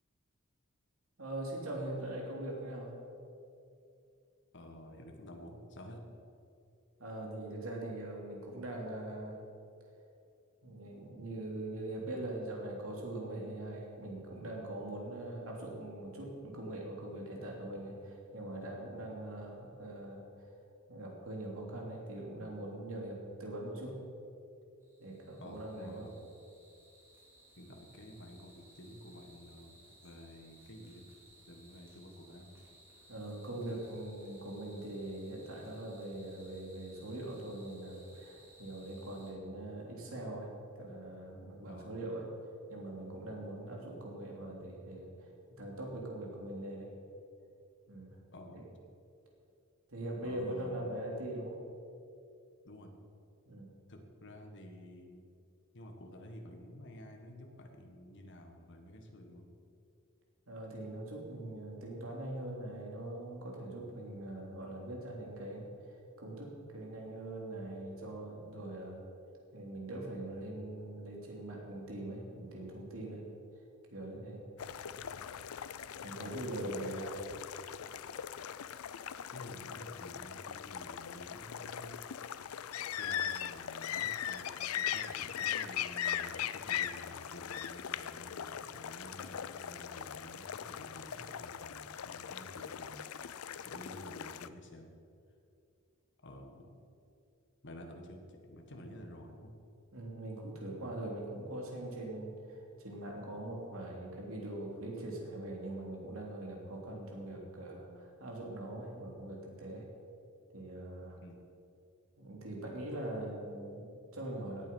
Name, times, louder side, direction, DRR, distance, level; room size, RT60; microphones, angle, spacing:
voice 1, 1.2-2.9 7.0-9.4 10.6-20.5 20.9-24.1 25.0-26.1 33.1-40.5 40.7-42.3 42.7-46.9 47.9-48.2 49.9-51.6 53.4-53.7 60.5-69.0 69.5-73.2 73.9-74.4 76.0-77.0 99.9-109.9 110.5-111.2 112.2-114.7, right 1 dB, 70° right, -1 dB, 3.1 m, -42 dB
voice 2, 4.5-6.1 25.4-26.3 27.6-31.1 31.5-32.6 41.7-42.0 48.3-48.7 50.2-51.0 52.6-52.9 53.9-55.3 55.7-59.5 76.2-77.4 79.3-82.0 82.9-93.0 93.6-94.9 96.2-96.7 97.6-99.5 111.2-111.4, left 1 dB, 60° left, 3 dB, 1.8 m, -51 dB
sound 1, 24.8-39.3, right 1 dB, 10° right, 2.8 m, -61 dB
sound 2, 74.6-94.5, left 9 dB, 85° left, 0.5 m, -40 dB
17.0 x 8.5 x 5.5 m, 2.5 s
head